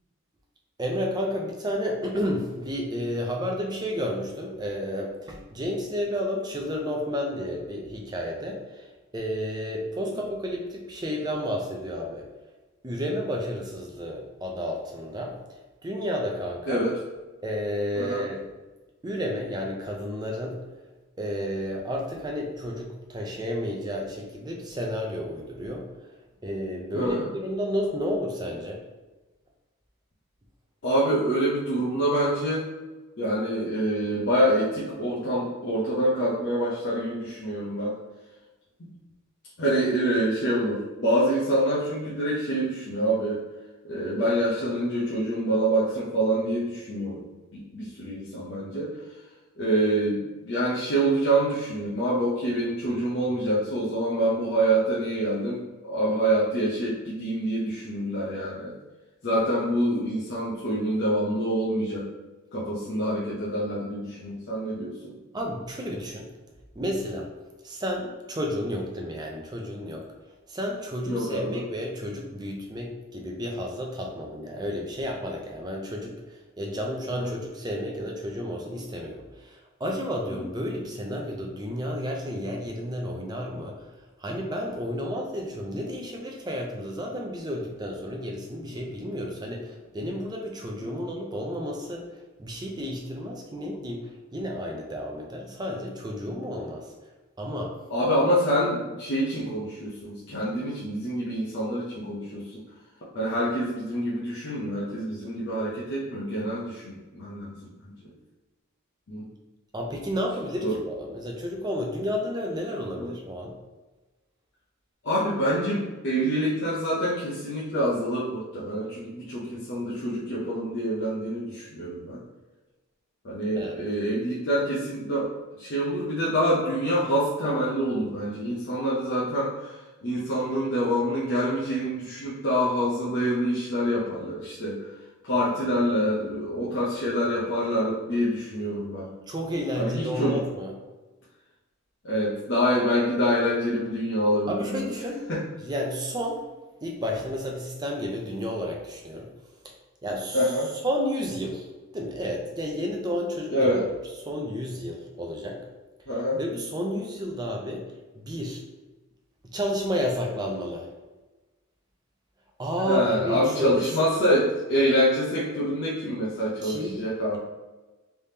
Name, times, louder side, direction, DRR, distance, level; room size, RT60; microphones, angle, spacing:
voice 1, 0.8-12.3 12.8-15.4 15.8-16.8 17.4-18.4 19.0-20.6 21.2-26.1 26.4-28.8 65.3-66.3 66.7-67.3 67.6-70.0 70.5-83.8 84.2-92.1 92.4-94.0 94.3-96.9 97.4-97.7 109.7-113.5 123.5-123.8 139.3-140.7 144.5-145.2 145.6-146.4 146.8-149.3 150.0-150.4 150.8-151.7 151.9-153.9 154.3-155.7 156.4-157.8 158.2-158.6 159.4-160.9 162.6-163.8 166.6-167.0, equal, 20° right, 0 dB, 0.4 m, -31 dB
voice 2, 16.7-17.0 17.9-18.2 26.9-27.3 30.8-32.7 33.2-38.0 38.8-38.9 39.6-43.4 43.8-47.2 47.5-49.0 49.6-58.7 59.2-62.1 62.5-65.1 71.1-71.6 77.1-77.3 88.6-88.7 90.8-91.0 97.9-102.6 103.1-108.1 109.1-109.3 110.6-110.8 113.0-113.1 115.0-122.2 123.2-134.9 135.2-139.1 139.8-140.4 142.0-144.9 145.3-145.4 150.3-150.7 153.5-153.9 156.1-156.4 162.8-167.4, equal, 55° left, -8 dB, 0.7 m, -26 dB
3.4 x 3.3 x 2.8 m, 1.2 s
head